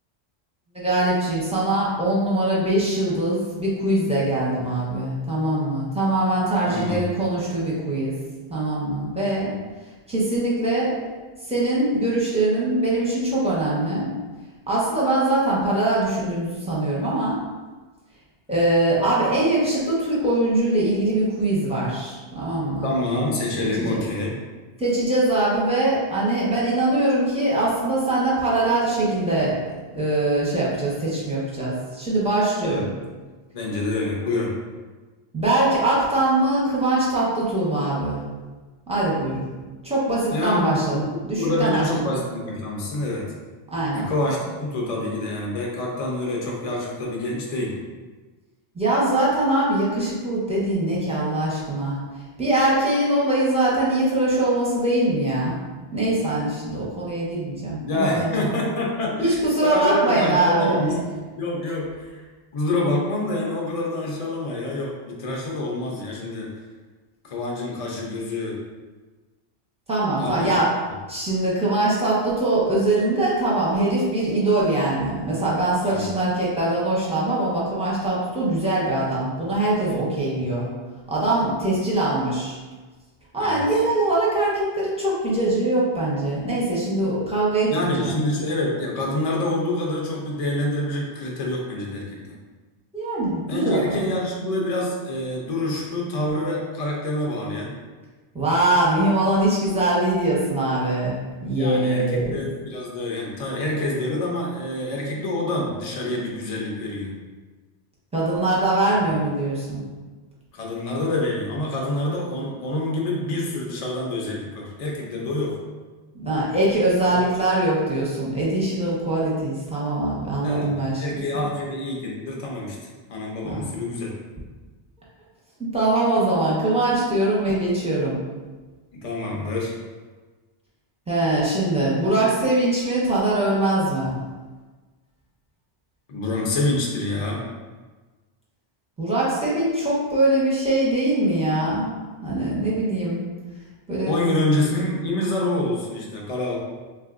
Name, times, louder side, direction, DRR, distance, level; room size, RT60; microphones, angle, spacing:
voice 1, 0.7-8.1 8.5-9.5 10.1-10.9 11.5-14.1 14.7-17.4 18.5-22.9 23.6-24.0 24.8-29.6 29.9-32.9 35.3-38.2 38.9-39.4 39.8-41.9 43.7-44.1 48.7-52.0 52.4-55.5 55.9-58.6 59.2-60.8 69.9-70.7 71.1-80.7 81.1-82.6 83.3-88.2 92.9-93.9 98.3-102.4 108.1-109.8 116.1-121.4 123.4-123.7 125.6-128.2 131.1-134.1 139.0-141.9 142.2-143.2 143.9-144.1, right 2 dB, 10° right, -7 dB, 0.5 m, -22 dB
voice 2, 6.7-7.1 22.8-24.4 32.6-32.9 33.5-34.6 40.3-43.3 43.9-47.8 57.8-61.0 61.4-62.3 62.5-66.5 67.2-68.6 70.2-70.5 75.8-76.1 83.4-83.6 87.7-92.2 93.5-97.8 101.5-107.1 110.5-115.6 117.1-117.2 120.4-124.1 128.9-129.7 136.1-137.4 144.1-146.6, left 2 dB, 50° left, -2 dB, 0.4 m, -26 dB
3.5 x 2.4 x 2.4 m, 1.3 s
omnidirectional pair, 1.1 m